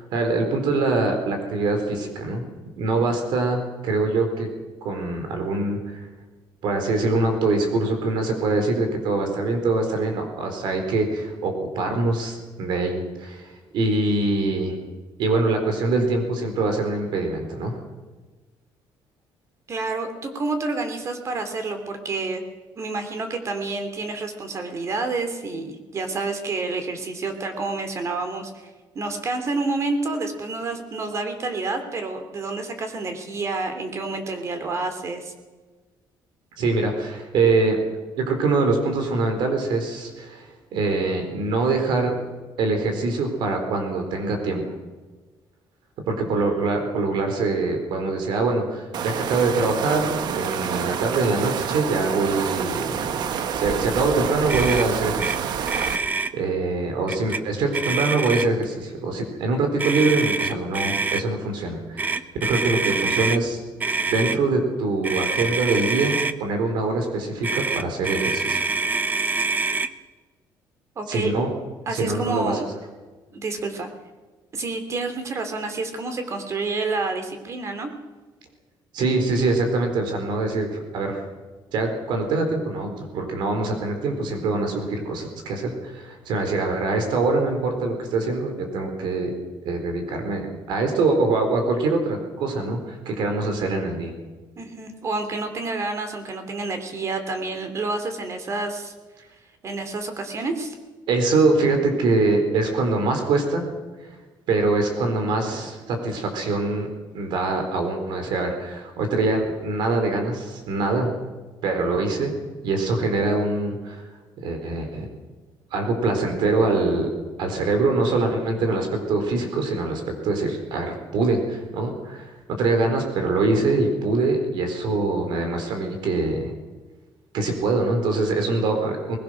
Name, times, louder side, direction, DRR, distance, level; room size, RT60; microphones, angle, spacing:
voice 1, 0.0-2.4 2.8-4.5 4.8-6.1 6.6-14.8 15.2-17.8 36.6-37.8 38.2-40.5 40.7-42.1 42.6-44.6 46.1-53.3 53.5-55.5 55.8-63.6 64.1-68.6 71.1-71.5 71.9-72.6 78.9-81.3 81.7-89.3 89.6-94.1 101.1-103.7 104.0-104.1 104.5-106.9 107.1-111.1 111.6-112.3 112.6-114.0 114.4-115.1 115.7-117.1 117.4-126.5 127.3-129.2, right 3 dB, 80° right, 5 dB, 4.1 m, -24 dB
voice 2, 19.7-22.4 22.8-28.7 28.9-35.3 71.0-71.3 71.9-72.6 73.3-73.9 74.5-77.9 94.6-98.9 99.6-100.7, right 3 dB, 40° right, 7 dB, 3.0 m, -29 dB
sound 1, 48.9-56.0, right 8 dB, 65° right, 1.2 m, -28 dB
Motor vehicle (road), 54.5-54.9 55.2-55.4 55.6-56.3 57.1-57.4 57.7-58.6 59.8-61.2 62.0-63.4 63.8-64.4 65.0-66.3 67.4-69.9, right 4 dB, 20° right, 0.8 m, -25 dB
20.5 x 20.5 x 6.4 m, 1.3 s
cardioid pair, 140°, 8 cm